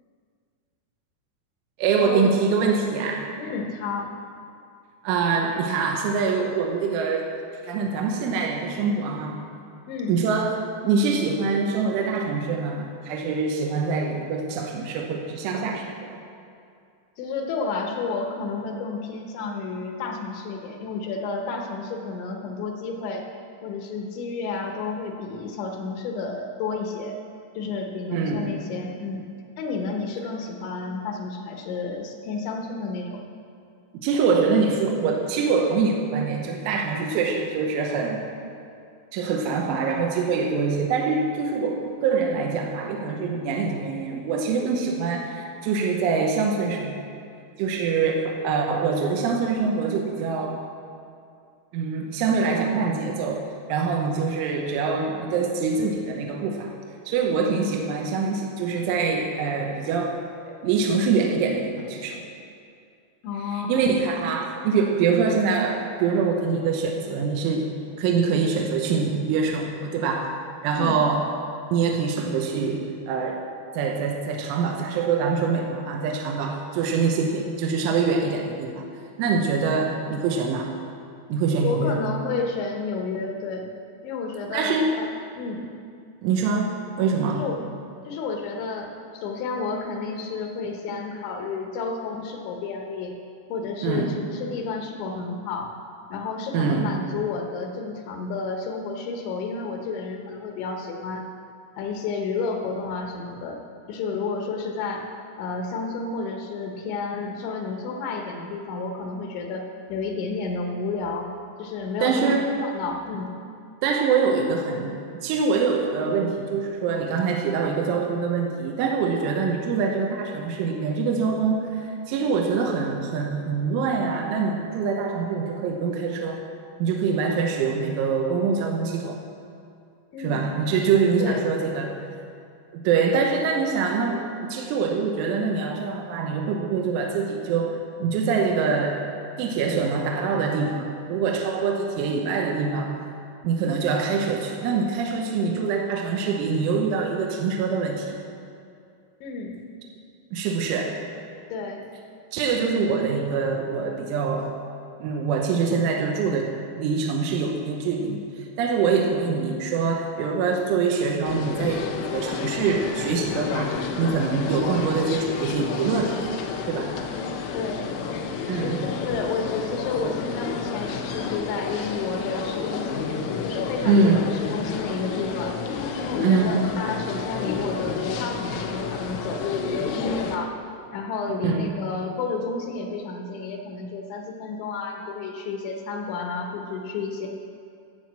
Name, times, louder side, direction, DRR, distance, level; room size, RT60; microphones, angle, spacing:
voice 1, 1.8-3.3 5.0-7.4 7.6-9.4 10.1-16.1 28.1-28.5 34.0-38.3 39.1-47.0 47.6-50.6 51.7-56.7 57.1-62.2 63.5-67.7 68.0-70.3 70.6-71.3 71.7-73.4 73.7-78.8 79.2-80.7 81.3-82.0 84.5-84.9 86.2-87.4 93.8-94.2 96.5-97.0 112.0-112.5 113.8-126.4 126.8-129.2 130.2-132.0 132.7-139.0 139.4-143.0 143.4-148.2 150.3-151.0 152.3-154.5 155.0-166.3 166.7-167.0 168.5-168.9 173.9-174.4 176.2-176.7 181.4-181.7, right 5 dB, 75° right, 1 dB, 3.2 m, -24 dB
voice 2, 3.4-4.1 9.9-10.2 17.2-23.3 23.6-27.2 27.5-29.3 29.6-33.2 63.2-63.9 70.7-71.0 81.6-83.7 84.0-85.1 85.4-85.7 87.3-87.6 88.1-93.1 93.5-95.7 96.1-101.2 101.8-103.6 103.9-105.1 105.4-111.3 111.6-113.3 130.1-130.5 131.2-131.4 149.2-149.6 151.5-151.9 167.5-167.9 168.6-173.1 173.4-175.6 176.0-180.6 180.9-187.3, left 4 dB, 75° left, 2 dB, 3.1 m, -31 dB
sound 1, 161.3-180.4, left 6 dB, 90° left, 3.4 m, -30 dB
13.5 x 7.7 x 7.4 m, 2.4 s
omnidirectional pair, 5.9 m